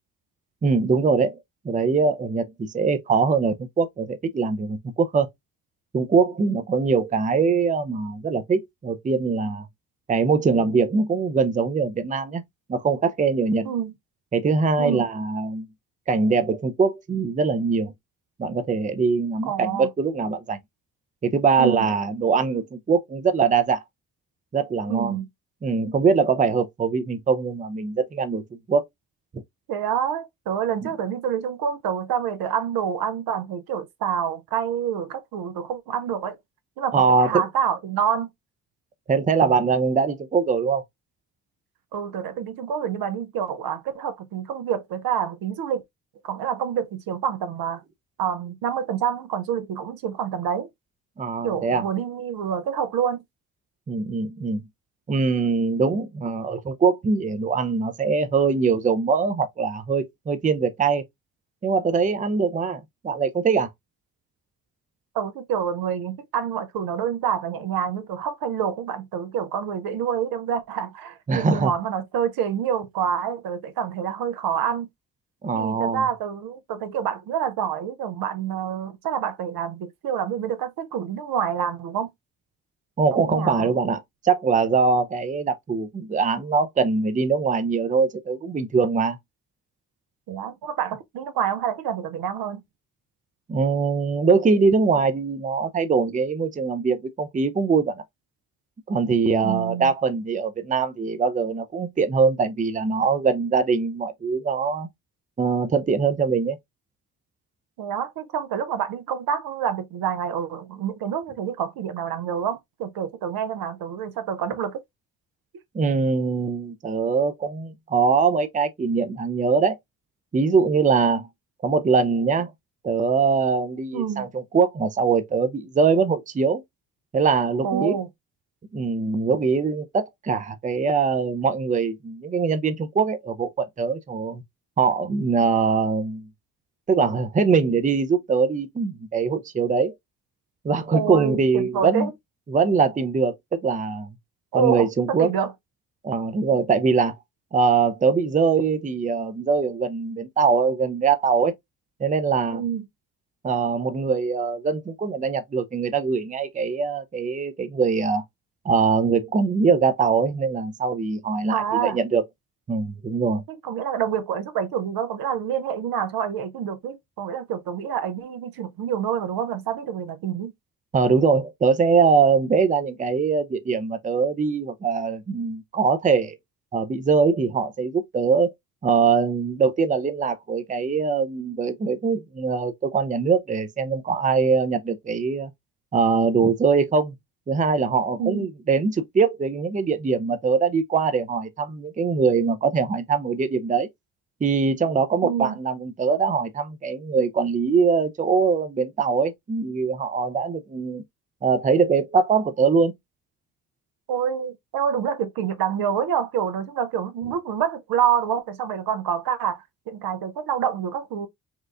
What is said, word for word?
Ừ, đúng rồi đấy. Ở đấy ờ, ở Nhật thì sẽ khó hơn ở Trung Quốc, và sẽ thích làm việc ở Trung Quốc hơn. Trung Quốc thì nó có nhiều cái ờ, mà rất là thích. Đầu tiên là cái môi trường làm việc nó cũng gần giống như ở Việt Nam nhé, nó không khắt khe như ở Nhật. Ừ. Cái thứ hai Ừ. là cảnh đẹp ở Trung Quốc thì rất là nhiều, bạn có thể đi ngắm Ồ. cảnh bất cứ lúc nào bạn rảnh. Cái thứ ba Ừ. là đồ ăn của Trung Quốc cũng rất là đa dạng, rất là Ừ. ngon. Ừ, không biết là có phải hợp khẩu vị mình không, nhưng mà mình rất thích ăn đồ Trung Quốc. Thế á, tớ lần trước tớ đi du lịch Trung Quốc, tớ ra về tớ ăn đồ ăn toàn thấy kiểu xào cay rồi các thứ tớ không ăn được ấy, nhưng mà Ờ, có cái tức há cảo thì ngon. thế thế là bạn đang đã đi Trung Quốc rồi đúng không? Ừ, tớ đã từng đi Trung Quốc rồi, nhưng mà đi kiểu à, kết hợp một tính công việc với cả một tính du lịch, có nghĩa là công việc thì chiếm khoảng tầm uh, năm mươi phần trăm, còn du lịch thì cũng chiếm khoảng tầm đấy, Ờ, thế kiểu à? vừa đi vừa kết hợp luôn. Ừ, ừ, ừ. Ừm, đúng. Ờ, ở Trung Quốc thì đồ ăn nó sẽ hơi nhiều dầu mỡ, hoặc là hơi hơi thiên về cay, nhưng mà tôi thấy ăn được mà, bạn lại không thích à? Tớ thì kiểu là người thích ăn mọi thứ nó đơn giản và nhẹ nhàng, như kiểu hấp hay luộc các bạn, tớ kiểu con người dễ nuôi ấy, đâm ra là những cái món mà nó sơ chế nhiều quá ấy, tớ sẽ cảm thấy là hơi khó ăn. Ờ, Thì thật ra là tớ, tớ thấy kiểu bạn rất là giỏi ấy, kiểu bạn ờ, chắc là bạn phải làm việc siêu lắm thì mới được các sếp cử đi nước ngoài làm đúng không? Ồ, Hay cũng như không phải nào? đâu bạn ạ, chắc là do cái đặc thù của dự án nó cần phải đi nước ngoài nhiều thôi, chứ tớ cũng bình thường mà. Thế đó. Nhưng mà bạn có thích đi nước ngoài không, hay là thích làm việc ở Việt Nam hơn? Ừm, đôi khi đi nước ngoài thì nó thay đổi cái môi trường làm việc với không khí cũng vui bạn ạ. Còn thì Ừ. ờ, đa phần thì ở Việt Nam thì bao giờ nó cũng tiện hơn, tại vì là nó gần gia đình, mọi thứ nó ờ, thuận tiện hơn cho mình ấy. Thế đó, thế trong cái lúc mà bạn đi công tác làm việc dài ngày ở những cái nước như thế thì có kỷ niệm nào đáng nhớ không? Kiểu kể cho tớ nghe xem nào, tớ để cho tớ có động lực ấy. Ừm, tớ cũng có mấy cái kỷ niệm đáng nhớ đấy. Ví dụ như là có một lần nhá, tớ Ừ. đi sang Trung Quốc mà sau rồi tớ bị rơi mất hộ chiếu. Thế là lúc ý Ồ. ừm, lúc ý tất cả cái ờ, mọi người, những cái nhân viên Trung Quốc ấy ở bộ phận tớ, trời ơi, họ ờ, tức là hết mình để đi giúp tớ đi tìm cái hộ chiếu đấy, và cuối cùng Ôi, tuyệt thì vời thế. vẫn vẫn là tìm được, tức là con người Ồ, Trung sao tìm Quốc. được? Ờ, đúng rồi, tại vì là ờ, tớ bị rơi thì ờ, rơi ở gần bến tàu ấy, gần ga tàu ấy. Thế nên là Ừ. ờ, một người ờ, dân Trung Quốc người ta nhặt được thì người ta gửi ngay cái ờ, cái cái người ờ, ờ, người quản lý ở ga tàu ấy, nên là sau thì hỏi lại thì lại À, nhận được. Ừ, đúng rồi. thế có nghĩa là đồng nghiệp của ấy giúp ấy kiểu gì không? Có nghĩa là liên hệ như nào cho ấy ấy tìm được ấy? Có nghĩa là kiểu tớ nghĩ là ấy đi di chuyển cũng nhiều nơi mà đúng không? Làm sao biết được người mà tìm ý? Ờ, đúng rồi, tớ sẽ ờ, vẽ ra những cái địa điểm mà tớ đi, hoặc là ừ, có thể ờ, bị rơi ấy, thì họ sẽ giúp tớ. ờ, Đầu tiên là liên lạc với cái ờ, với, với, với ờ, cơ quan nhà nước để xem xem có ai ờ, nhặt được cái ờ, đồ rơi hay không. Thứ hai là họ Ừ. cũng đến trực tiếp với những cái địa điểm mà tớ đã đi qua để hỏi thăm những cái người mà có thể hỏi thăm ở địa điểm đấy. Thì trong đó có một Ừ. bạn làm cùng tớ đã hỏi thăm cái người quản lý ờ, chỗ bến tàu ấy, thì họ đã được ờ, thấy được cái passport của tớ luôn. Ôi, em ơi đúng là kiểu kỷ niệm đáng nhớ nhờ, kiểu nói chung là kiểu lúc mình mất việc lo đúng không? Thế xong rồi nó còn có cả những cái giấy phép lao động rồi các thứ.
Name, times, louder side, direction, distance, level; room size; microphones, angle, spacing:
voice 1, 0.6-1.4 1.6-5.3 5.9-9.6 10.1-12.4 12.7-13.7 14.3-15.7 16.1-17.9 18.4-20.6 21.2-23.8 24.5-25.2 25.6-28.4 28.7-28.8 29.3-29.4 36.9-37.4 39.1-40.8 51.2-51.9 53.9-54.6 55.1-61.0 61.6-63.7 71.3-71.7 75.4-76.0 83.0-89.2 93.5-97.9 98.9-104.9 105.4-106.6 115.7-119.8 120.3-121.3 121.6-122.5 122.8-126.6 127.1-127.9 128.7-134.4 134.8-136.3 136.9-139.9 140.6-142.1 142.5-144.1 144.5-145.3 146.0-147.2 147.5-151.5 152.0-152.6 153.4-158.2 158.6-162.2 162.7-163.4 170.9-176.4 176.7-178.5 178.8-185.5 185.9-187.1 187.5-193.9 194.4-201.0 201.4-202.9, right 5 dB, 20° right, 0.6 m, -22 dB
voice 2, 19.4-19.9 21.6-21.8 24.9-25.3 29.7-36.4 36.8-38.3 41.9-45.8 46.2-47.8 48.2-50.7 51.4-53.2 65.1-74.9 75.5-82.1 83.1-83.7 90.3-92.6 99.4-99.9 107.8-114.8 123.9-124.3 127.6-128.1 140.9-142.1 144.5-145.5 152.5-152.9 161.5-162.0 163.6-170.5 188.2-188.5 195.2-195.6 204.1-211.3, right 8 dB, 60° right, 0.7 m, -27 dB
4.3 x 2.4 x 2.3 m
hypercardioid pair, 45°, 41 cm